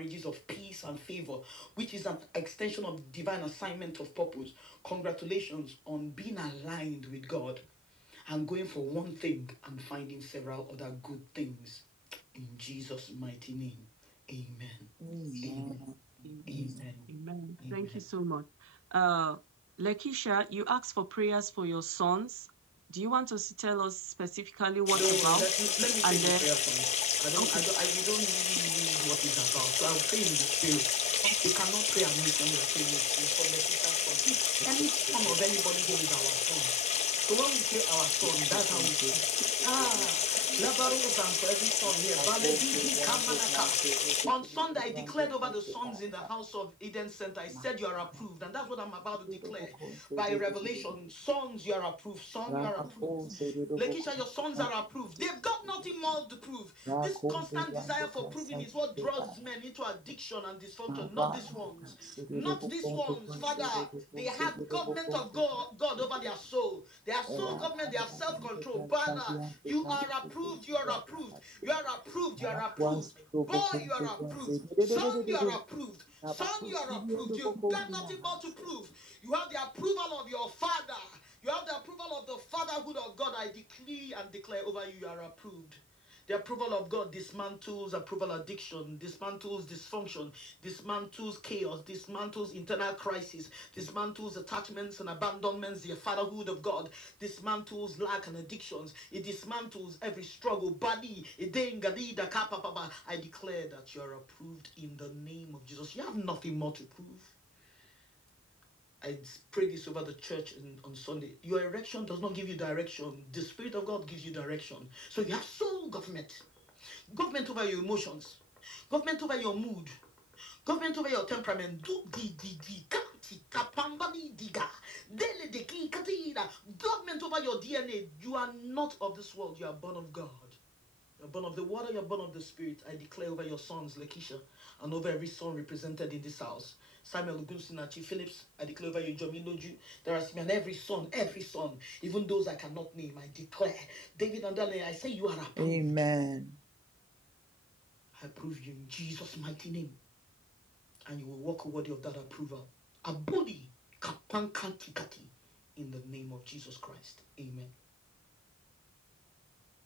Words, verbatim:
marriages of peace and favor, which is an extension of divine assignment of purpose. Congratulations on being aligned with God and going for one thing and finding several other good things. In Jesus' mighty name, amen. Amen. Amen. Amen. Amen. Thank amen. you so much. Uh, Lakeisha, you asked for prayers for your sons. Do you want us to tell us specifically what no, about? Let me, let me and then... the prayer point. I don't, okay. I don't, I, we don't really need what it's about. So I'll pray in the spirit. You cannot pray and make them pray for Lakeisha's son. Any son of anybody here is our son. So when we say our son, that's how we say, ah, Labaros and for every son here. On Sunday, I declared over the sons in the house of Eden Center, I said you are approved. And that's what I'm about to declare. By revelation, sons, you are approved. Sons, you are approved. Lakeisha, your sons are approved. They've got nothing more to prove. This constant desire for proving is what draws men into addiction and dysfunction. Not these ones. Not these ones. Father, they have government of God, God over their soul. They have soul government. They have self-control. Father, you are approved. You are approved. You are approved. You are approved. Boy, you are approved. Son, you are approved. Son, you are approved. You've got nothing more to prove. You have the approval of your Father. You have the approval of the fatherhood of God. I decree and declare over you, you are approved. The approval of God dismantles approval addiction, dismantles dysfunction, dismantles chaos, dismantles internal crisis, dismantles attachments and abandonments, the fatherhood of God, dismantles lack and addictions. It dismantles every struggle. Body, I declare that you are approved in the name of Jesus. You have nothing more to prove. I pray this over the church in, on Sunday. Your erection does not give you direction. The Spirit of God gives you direction. So you have soul government. Government over your emotions. Government over your mood. Government over your temperament. Government over your D N A. You are not of this world. You are born of God. You are born of the water. You are born of the Spirit. I declare over your sons, Lakeisha, and over every son represented in this house. Samuel Ogunsinachi Phillips, I declare over you, Jomiloju, there is me and every son, every son, even those I cannot name, I declare. David and Dale, I say you are approved. Amen. I approve you in Jesus' mighty name. And you will walk worthy of that approval. Abudi kapankantikati in the name of Jesus Christ. Amen.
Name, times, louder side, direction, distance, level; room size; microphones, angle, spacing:
voice 1, 0.0-7.6 8.1-11.8 12.1-13.8 14.3-14.9 15.3-15.9 16.5-17.0 17.6-18.0 24.9-26.9 27.2-36.7 37.0-39.2 39.6-53.5 53.8-63.9 64.2-73.1 73.5-74.5 74.9-85.8 86.1-107.3 107.8-107.9 109.0-116.4 116.8-120.0 120.4-130.5 131.2-145.8 148.1-149.9 151.0-152.7 153.0-153.7 154.0-155.3 155.8-157.7, equal, 5° left, 2.2 m, -38 dB
voice 2, 15.0-16.8 35.2-35.3 38.2-39.1 39.4-39.5 39.8-40.1 40.5-40.9 42.1-45.5 45.9-46.3 47.5-47.7 49.3-50.8 52.5-53.9 54.6-54.7 56.9-58.6 59.0-59.3 60.9-61.5 61.8-65.2 67.3-67.7 68.4-68.5 68.7-70.0 70.4-70.5 70.8-71.0 72.4-73.1 73.3-73.6 74.0-75.6 76.2-78.1 145.6-146.6, right 1 dB, 20° right, 0.6 m, -37 dB
voice 3, 17.1-19.4 19.8-22.5 22.9-25.5 26.0-26.4 27.4-27.5 31.2-31.4, right 6 dB, 85° right, 0.6 m, -32 dB
sound 1, 24.9-44.3, left 8 dB, 35° left, 0.7 m, -30 dB
12.5 x 4.1 x 2.6 m
head